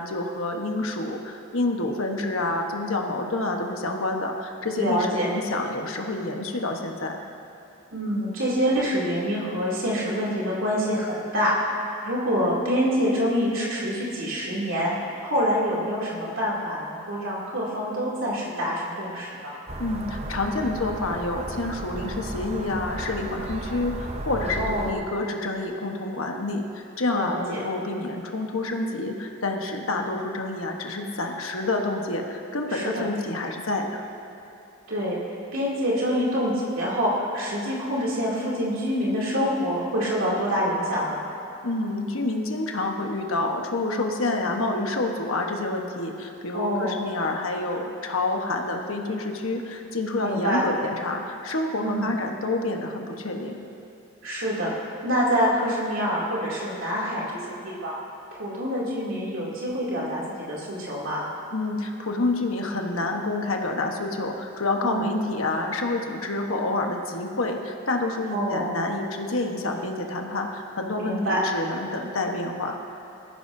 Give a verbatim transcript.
就和英属印度分支啊、宗教矛盾啊都是相关的，这些历史影响有时会延续到现在。嗯，这些历史原因和现实问题的关系很大。如果边界争议持续几十年，后来有没有什么办法能够让各方都暂时达成共识呢？嗯，常见的做法有签署临时协议啊，设立缓冲区，或者是同意搁置争议共同管理，这样啊能够避免冲突升级。但是大多数争议啊只是暂时的冻结，根本的分歧还是在的。对，边界争议冻结后，实际控制线附近居民的生活会受到多大影响呢？嗯，居民经常会遇到出入受限呀、贸易受阻啊这些问题，比如克什米哦，尔还有朝韩的非军事区，进出要严格明白。检查，生活和发展都变得很不确定。是的，那在克什米尔或者是南海这些地方，普通的居民有机会表达自己的诉求吗？嗯，普通居民很难公开表达诉求，主要靠媒体啊、社会组织或偶尔的集会，大多数意见哦，难以直接影响边界谈判，很多问题只明白。能等待变化。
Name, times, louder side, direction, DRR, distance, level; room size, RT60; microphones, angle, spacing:
voice 1, 0.0-7.2 19.8-34.1 41.6-53.6 61.5-72.8, left 2 dB, 70° left, 2 dB, 1.2 m, -28 dB
voice 2, 4.8-5.3 7.9-14.9 15.2-19.6 24.6-24.9 27.1-27.6 32.7-33.1 34.9-35.2 35.5-41.2 46.5-46.9 50.2-50.6 51.8-52.1 54.2-58.0 58.3-61.2 64.8-65.2 68.3-68.7 71.0-71.4, equal, 70° right, -6 dB, 2.8 m, -26 dB
sound 1, 19.7-24.9, right 2 dB, 30° right, 0.6 m, -34 dB
18.5 x 15.0 x 2.7 m, 2.9 s
head